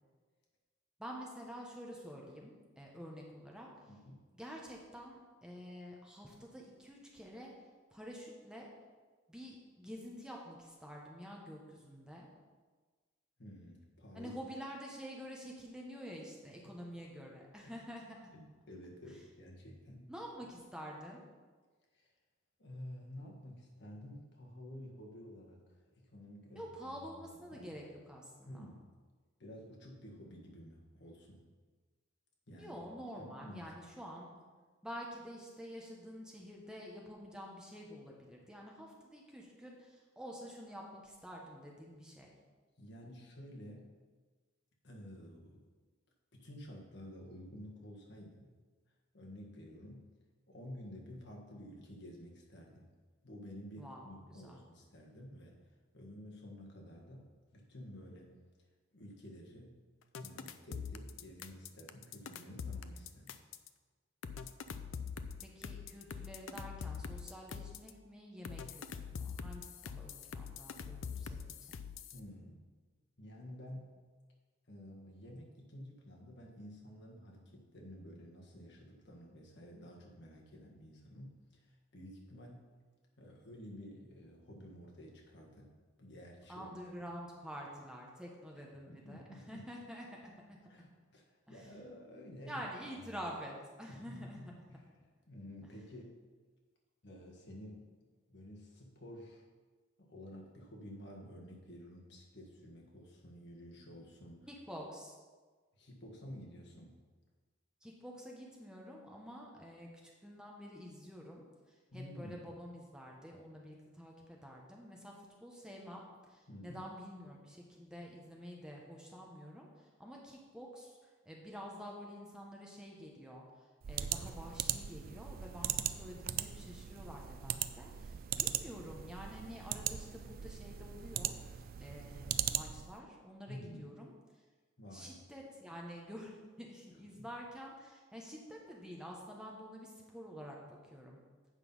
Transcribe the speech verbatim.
Ben mesela şöyle söyleyeyim e, örnek olarak. Gerçekten e, haftada iki üç kere paraşütle bir gezinti yapmak isterdim ya gökyüzünde. Hmm, hani hobiler de şeye göre şekilleniyor ya işte ekonomiye göre. Evet evet gerçekten. Ne yapmak isterdin? Ee, ne yapmak isterdim? Pahalı bir hobi olarak. Ekonomik Yok pahalı olmasına da gerek yok aslında. Hmm. Biraz uçuk bir hobi gibi mi olsun? Yani, Yok normal yani şu an belki de işte yaşadığın şehirde yapamayacağın bir şey de olabilirdi. Yani haftada iki üç gün olsa şunu yapmak isterdim dediğin bir şey. Yani şöyle bütün şartlarda uygunluk olsaydı örnek veriyorum on günde bir farklı bir ülke gezmek isterdim. Bu benim bir hobim olsun isterdim ve ömrümün sonuna kadar da bütün böyle ülkeleri gezmek isterdim. Kültürlerini tanımak isterdim. Peki kültürleri derken sosyalleşmek mi, yemek mi? Hangisi daha önemli senin için? Hmm. Yani ben e, yemek ikinci planda. Ben insanların hareketlerini böyle nasıl yaşadıklarını vesaire daha çok merak eden bir insanım. Büyük ihtimal e, öyle bir e, hobim ortaya çıkardı. Eğer şey... Underground partiler, tekno dedim bir de. ya, öyle. Yani itiraf et. Peki e, senin böyle spor olarak bir hobin var mı? Örnek veriyorum bisiklet sürmek olsun, yürüyüş olsun. Kickbox. Kickbox'a mı gidiyorsun? Kickbox'a gitmiyorum ama e, küçüklüğümden beri izliyorum. Hep böyle babam izlerdi. Onunla birlikte takip ederdim. Mesela futbol sevmem. Hmm. Neden bilmiyorum. Bir şekilde izlemeyi de hoşlanmıyorum. Ama kickbox e, biraz daha böyle insanlara şey geliyor. E, daha vahşi geliyor. Ve ben bunu söylediğimde hep şaşırıyorlar nedense. Bilmiyorum. Yani hani arada işte burada şeyde oluyor. E, maçlar. Onlara gidiyorum. Vay. Şiddet yani gör, izlerken yani şiddet de değil aslında ben de ona bir spor olarak bakıyorum.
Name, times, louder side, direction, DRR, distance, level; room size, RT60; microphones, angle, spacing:
voice 1, 1.0-3.7 4.3-7.5 7.9-8.7 9.3-12.3 14.1-18.2 20.1-21.2 26.5-28.7 32.6-34.3 34.8-42.3 53.8-54.0 54.4-54.6 65.4-71.8 86.5-90.6 91.5-91.7 92.5-94.5 104.5-105.2 107.8-116.0 116.3-123.4 123.9-134.1 134.9-141.2, equal, 5° right, -2 dB, 1.1 m, -48 dB
voice 2, 3.9-4.2 13.4-14.3 16.6-16.8 17.6-17.8 18.3-18.4 18.7-20.1 21.9-22.1 22.6-27.8 28.5-28.9 29.4-31.4 32.5-32.8 33.1-33.9 42.8-43.9 44.8-45.7 46.3-48.5 49.1-50.1 50.5-52.9 53.2-55.7 55.9-58.4 58.9-59.8 60.2-63.4 64.6-64.7 72.1-72.6 73.2-74.0 74.7-82.6 83.2-86.7 88.6-89.6 90.7-92.6 93.9-94.8 95.3-96.2 97.0-97.9 98.3-99.4 100.0-104.5 105.7-107.0 111.9-112.4 116.5-116.8 133.5-133.8 134.8-135.2 137.1-137.3, equal, 60° left, -1 dB, 1.6 m, -51 dB
sound 1, 60.1-63.7 64.2-67.9 68.4-72.2, left 6 dB, 80° left, 0.5 m, -44 dB
sound 2, 123.8-133.0, right 10 dB, 50° right, 0.3 m, -39 dB
8.2 x 5.5 x 5.5 m, 1.4 s
head